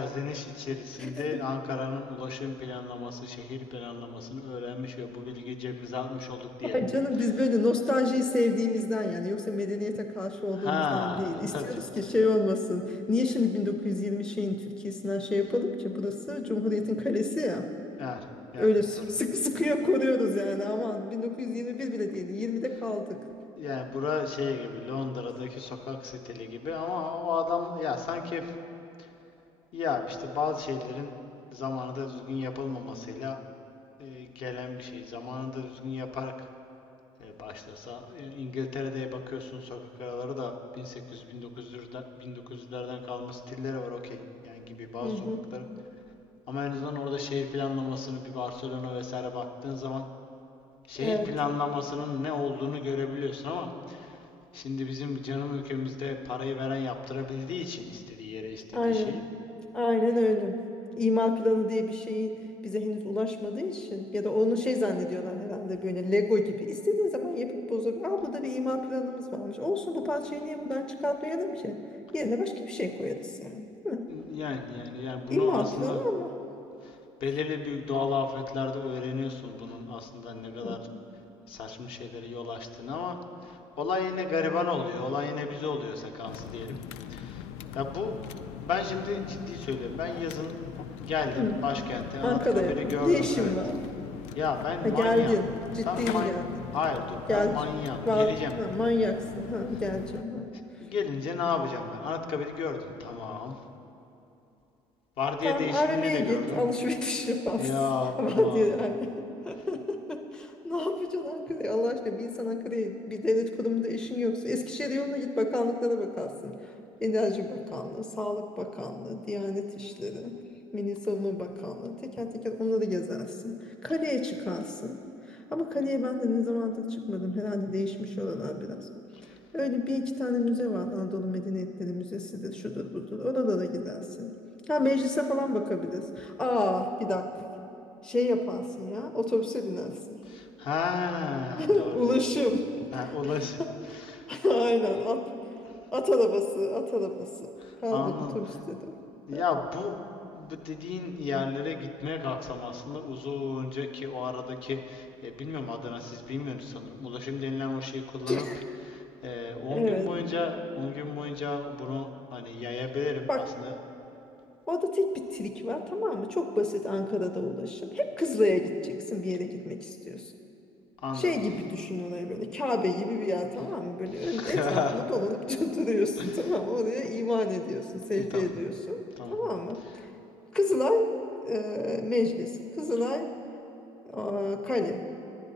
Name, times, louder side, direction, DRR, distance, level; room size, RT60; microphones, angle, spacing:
voice 1, 0.0-6.8 10.5-11.8 18.0-18.3 18.5-18.7 23.6-28.5 29.7-31.1 31.5-33.4 34.0-36.5 37.2-45.7 46.5-50.1 50.9-54.2 54.5-59.2 74.1-76.0 76.8-77.0 77.2-80.8 81.5-83.2 83.4-86.8 87.1-87.5 87.7-88.1 88.6-90.5 91.0-93.5 94.3-95.3 95.9-96.4 96.7-98.5 100.8-103.5 105.2-106.6 107.6-108.6 140.3-142.0 142.9-143.6 143.9-144.2 144.5-145.1 147.6-148.4 149.3-150.0 150.3-158.4 158.8-163.3 163.6-163.7 171.0-171.3 174.1-174.9 176.2-176.3 178.1-178.4 179.2-179.3, left 5 dB, 55° left, 3 dB, 0.7 m, -33 dB
voice 2, 6.7-17.7 18.6-23.2 45.0-45.5 51.0-51.3 58.7-59.2 59.7-60.6 61.0-62.3 62.6-71.8 72.1-74.1 75.3-76.3 80.6-81.0 91.3-91.6 92.2-93.8 94.8-95.5 95.7-96.6 97.3-97.6 98.0-100.5 105.4-107.7 108.2-116.7 117.0-120.4 120.7-125.0 125.3-128.9 129.5-134.4 134.7-137.5 138.0-140.2 141.6-142.9 143.2-143.3 143.6-144.0 144.3-145.3 145.9-147.3 147.8-148.9 149.3-149.4 158.3-158.6 159.7-160.2 163.3-163.4 164.7-170.3 171.1-179.0 179.3-179.8 180.5-183.3 184.1-185.1, left 2 dB, 5° left, 3 dB, 0.5 m, -29 dB
sound 1, 86.2-100.2, left 9 dB, 80° left, 0.4 m, -41 dB
10.5 x 9.2 x 4.0 m, 2.9 s
cardioid pair, 125°, 11 cm